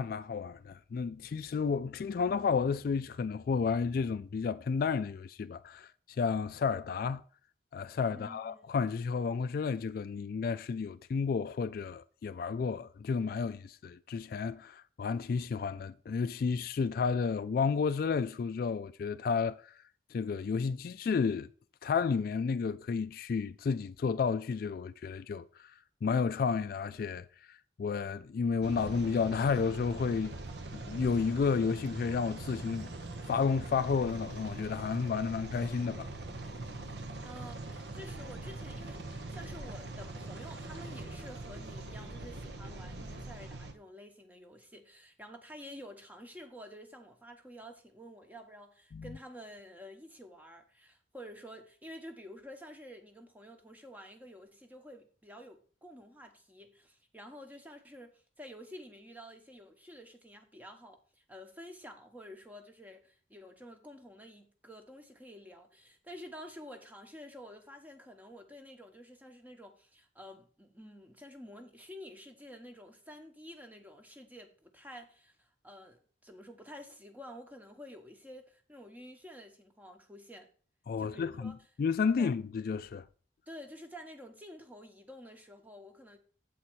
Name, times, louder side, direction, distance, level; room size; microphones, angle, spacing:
voice 1, 0.0-7.2 7.7-19.7 20.1-21.5 21.8-25.5 26.0-30.4 30.7-32.9 33.3-36.1 48.9-49.1 80.9-81.5 81.8-83.1, left 5 dB, 55° left, 0.3 m, -31 dB
voice 2, 8.1-8.7 37.2-80.5 81.0-81.5 82.2-82.3 83.5-86.2, equal, 10° right, 1.0 m, -50 dB
sound 1, 28.6-43.7, right 2 dB, 75° right, 0.9 m, -42 dB
7.6 x 4.2 x 6.1 m
head